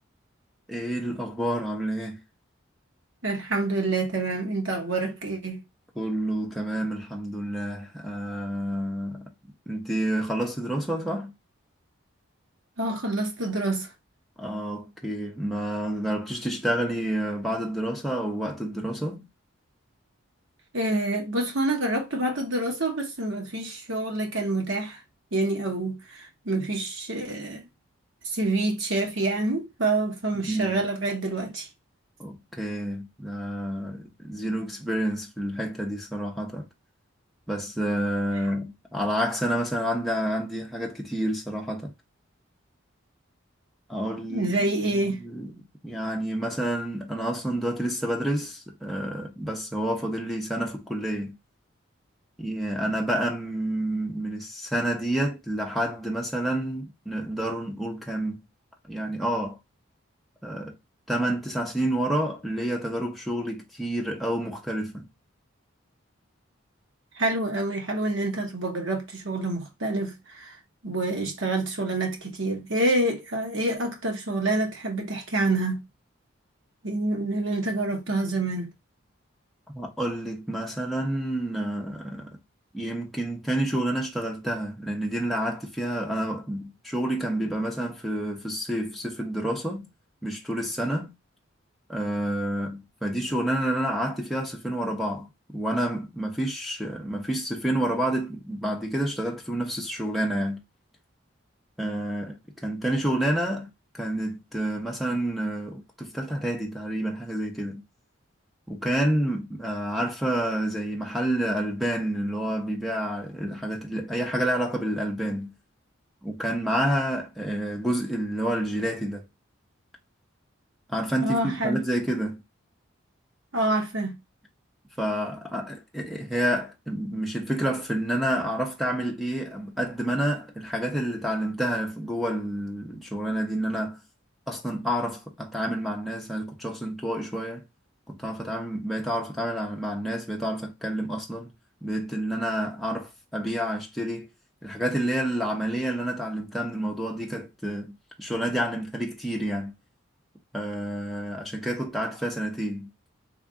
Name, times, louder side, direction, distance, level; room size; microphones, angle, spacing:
voice 1, 0.7-2.2 6.0-9.3 9.7-11.3 14.4-19.3 30.3-30.8 32.2-36.7 37.5-41.9 43.9-51.4 52.4-58.4 58.9-59.6 60.4-60.8 61.1-65.1 79.7-82.4 82.7-89.9 90.2-91.1 91.9-95.3 95.5-100.6 101.8-107.8 108.7-115.5 116.2-119.3 120.9-122.4 125.0-134.0 134.5-137.6 138.1-141.5 141.8-144.3 144.6-149.7 150.5-152.9, right 1 dB, ahead, 0.8 m, -29 dB
voice 2, 3.2-5.6 12.8-13.9 20.7-25.0 25.3-27.6 28.2-31.7 44.3-45.2 67.1-70.6 70.8-75.8 76.8-78.7 121.2-121.8 123.5-124.1, right 2 dB, 70° right, 1.3 m, -27 dB
3.4 x 2.6 x 3.6 m
head